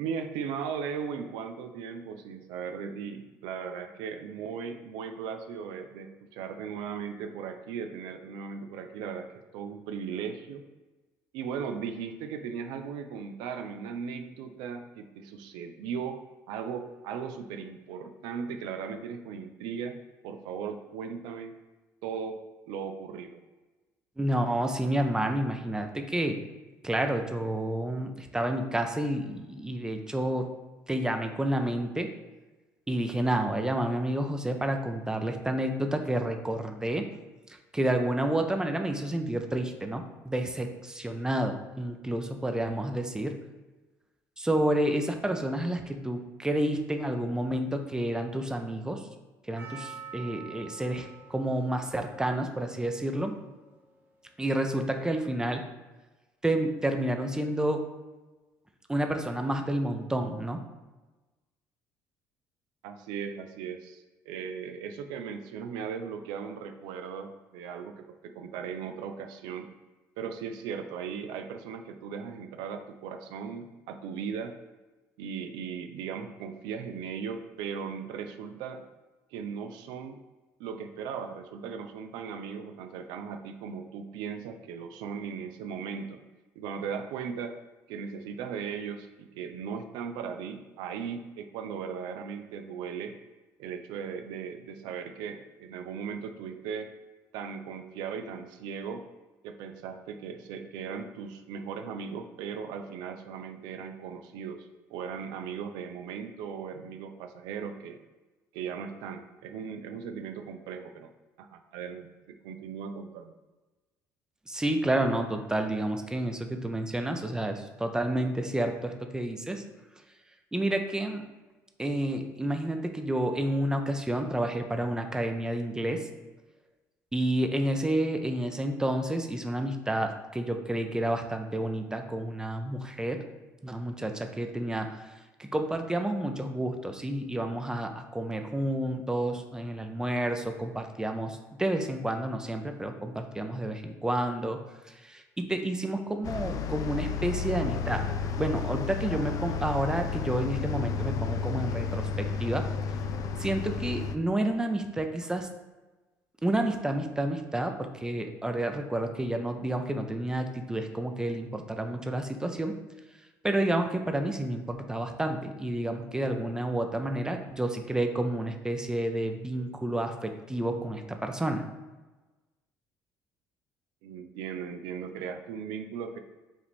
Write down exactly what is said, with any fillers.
Mi estimado Lewin, ¿cuánto tiempo sin saber de ti? La verdad es que muy, muy plácido de, de escucharte nuevamente por aquí, de tenerte nuevamente por aquí. La verdad es que es todo un privilegio. Y bueno, dijiste que tenías algo que contarme, una anécdota que te sucedió, algo, algo súper importante que la verdad me tienes con intriga. Por favor, cuéntame todo lo ocurrido. No, sí, mi hermano, imagínate que, claro, yo estaba en mi casa y, y de hecho te llamé con la mente y dije, nada, voy a llamar a mi amigo José para contarle esta anécdota que recordé, que de alguna u otra manera me hizo sentir triste, ¿no? Decepcionado, incluso podríamos decir, sobre esas personas a las que tú creíste en algún momento que eran tus amigos, que eran tus eh, eh, seres como más cercanos, por así decirlo, y resulta que al final te- terminaron siendo una persona más del montón, ¿no? Así es, así es. Eh, eso que mencionas me ha desbloqueado un recuerdo de algo que pues, te contaré en otra ocasión, pero sí es cierto, hay, hay personas que tú dejas entrar a tu corazón, a tu vida, y, y digamos que confías en ellos, pero resulta que no son lo que esperabas, resulta que no son tan amigos o tan cercanos a ti como tú piensas que lo son en ese momento. Y cuando te das cuenta que necesitas de ellos y que no están para ti, ahí es cuando verdaderamente duele el hecho de, de, de saber que en algún momento estuviste tan confiado y tan ciego que pensaste que, se, que eran tus mejores amigos, pero al final solamente eran conocidos o eran amigos de momento o eran amigos pasajeros que, que ya no están. Es un, es un sentimiento complejo, pero ajá, adelante, se continúa contando. Sí, claro, no, total, digamos que en eso que tú mencionas, o sea, es totalmente cierto esto que dices. Y mira que, eh, imagínate que yo en una ocasión trabajé para una academia de inglés y en ese, en ese entonces hice una amistad que yo creí que era bastante bonita con una mujer, una muchacha que tenía, que compartíamos muchos gustos, ¿sí? Íbamos a, a comer juntos en el almuerzo, compartíamos de vez en cuando, no siempre, pero compartíamos de vez en cuando. Y te hicimos como, como una especie de amistad. Bueno, ahorita que yo me pongo, ahora que yo en este momento me pongo como en retrospectiva, siento que no era una amistad quizás una amistad, amistad, amistad, porque ahora recuerdo que ella no, digamos que no tenía actitudes como que le importara mucho la situación, pero digamos que para mí sí me importaba bastante y digamos que de alguna u otra manera yo sí creé como una especie de vínculo afectivo con esta persona. Entiendo, entiendo, creaste un vínculo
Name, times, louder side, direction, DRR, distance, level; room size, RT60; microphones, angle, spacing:
voice 1, 0.0-10.6 11.3-16.2 16.5-20.0 20.2-21.5 22.0-22.4 22.7-23.4 62.8-69.7 70.2-74.5 75.2-78.8 79.3-80.2 80.6-86.2 86.6-87.6 87.9-93.2 93.6-96.9 97.3-99.0 99.4-108.0 108.5-111.1 111.4-112.1 112.4-113.3 174.0-176.2, right 6 dB, 75° right, 7 dB, 0.3 m, -37 dB
voice 2, 24.2-26.4 26.8-30.5 30.9-32.1 32.9-37.1 37.7-43.4 44.4-49.0 49.5-53.3 54.4-55.6 56.4-57.8 58.9-60.6 114.5-119.6 120.5-121.2 121.8-126.0 127.1-133.2 133.6-135.1 135.4-144.6 145.0-148.0 148.4-152.7 153.4-155.5 156.4-162.8 163.4-171.6, right 1 dB, 10° right, 5 dB, 0.5 m, -30 dB
Percussion, 49.6-53.9 54.6-54.7, right 6 dB, 30° right, 1.1 m, -47 dB
sound 1, 146.2-154.1, left 5 dB, 50° left, 0.4 m, -32 dB
5.0 x 2.5 x 3.5 m, 1.2 s
hypercardioid pair, 65°, 7 cm